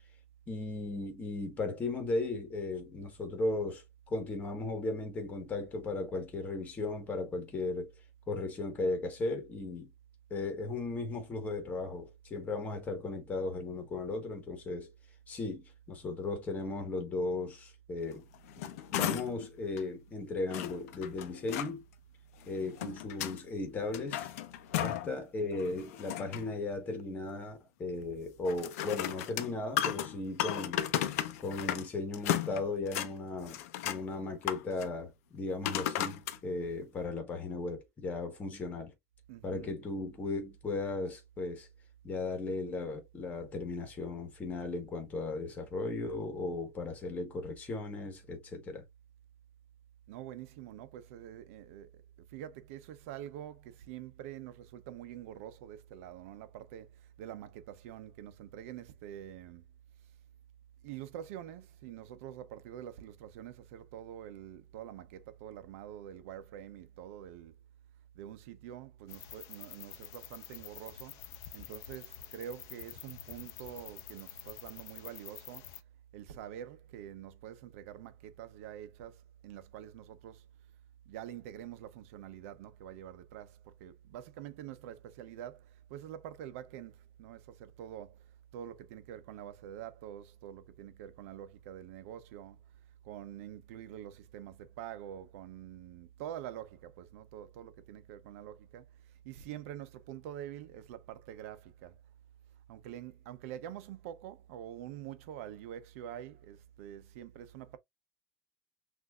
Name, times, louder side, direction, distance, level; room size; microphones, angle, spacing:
voice 1, 0.5-7.9 8.3-9.9 10.3-14.9 15.3-18.2 18.6-21.8 22.5-24.3 24.8-30.8 31.4-38.9 39.4-41.7 42.0-48.8, left 3 dB, 20° left, 1.2 m, -36 dB
sound 1, 18.3-19.5 19.8-19.9 20.5-21.7 22.5-23.4 23.8-25.1 25.5-26.5 28.5-31.9 32.1-33.1 33.5-34.0 34.4-34.9 35.6-36.4 37.0-37.1, left 12 dB, 85° left, 0.7 m, -35 dB
voice 2, 39.3-39.7 50.1-52.0 52.3-59.6 60.8-67.6 68.1-75.7 76.1-80.5 81.1-88.3 88.5-92.6 93.0-98.9 99.2-102.0 102.7-107.8, right 11 dB, 75° right, 0.7 m, -46 dB
sound 2, 69.1-75.8, left 12 dB, 45° left, 0.6 m, -48 dB
6.0 x 2.7 x 2.4 m
supercardioid pair, 160°, 8 cm